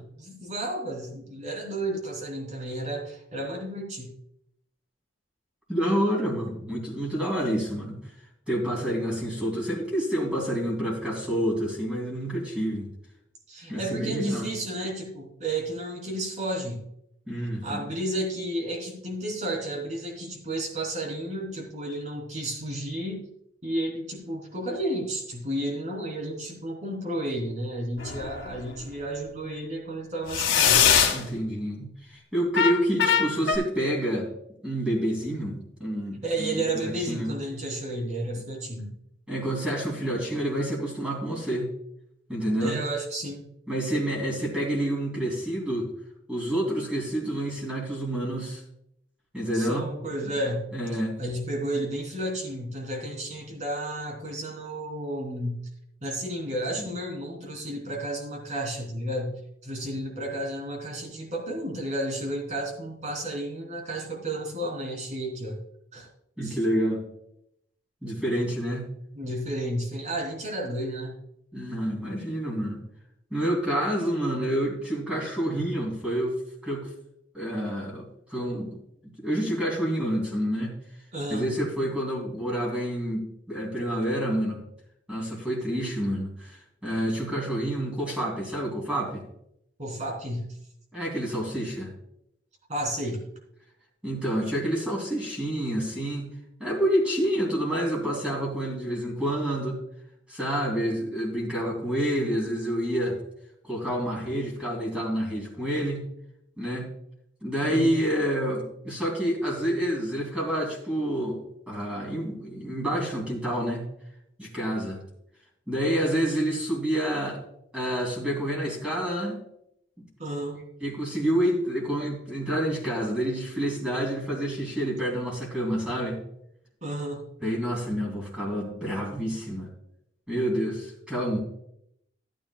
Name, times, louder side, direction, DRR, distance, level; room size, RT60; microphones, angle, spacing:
voice 1, 0.0-4.1 13.5-16.8 17.6-23.3 23.6-30.9 36.2-38.9 42.6-43.5 49.5-50.7 51.2-55.7 56.0-65.6 65.9-66.1 66.4-66.6 69.1-71.2 81.1-81.5 89.8-90.6 92.7-93.2 107.6-108.0 120.2-120.6 126.8-127.3, right 1 dB, 40° right, 0 dB, 3.4 m, -32 dB
voice 2, 5.7-8.0 8.5-12.9 13.7-14.5 17.3-17.8 31.1-34.3 34.6-37.3 39.3-41.7 42.3-42.8 43.7-45.9 46.3-48.6 49.3-49.9 50.7-51.2 56.7-56.9 59.8-59.9 66.4-67.0 68.0-68.9 71.5-72.8 73.3-76.4 76.6-76.9 77.3-78.8 79.2-80.7 81.3-84.6 85.1-89.2 90.9-91.9 94.0-96.3 96.6-99.8 100.3-103.2 103.6-106.0 106.6-106.9 107.4-111.4 111.7-113.8 114.4-115.0 115.7-117.4 117.7-119.4 120.8-126.2 127.4-129.7 130.3-131.4, equal, 5° right, -3 dB, 2.8 m, -28 dB
sound 1, 28.0-28.6 30.3-31.2 32.6-33.6, left 7 dB, 90° left, 1.8 m, -21 dB
15.0 x 9.1 x 2.3 m, 0.75 s
head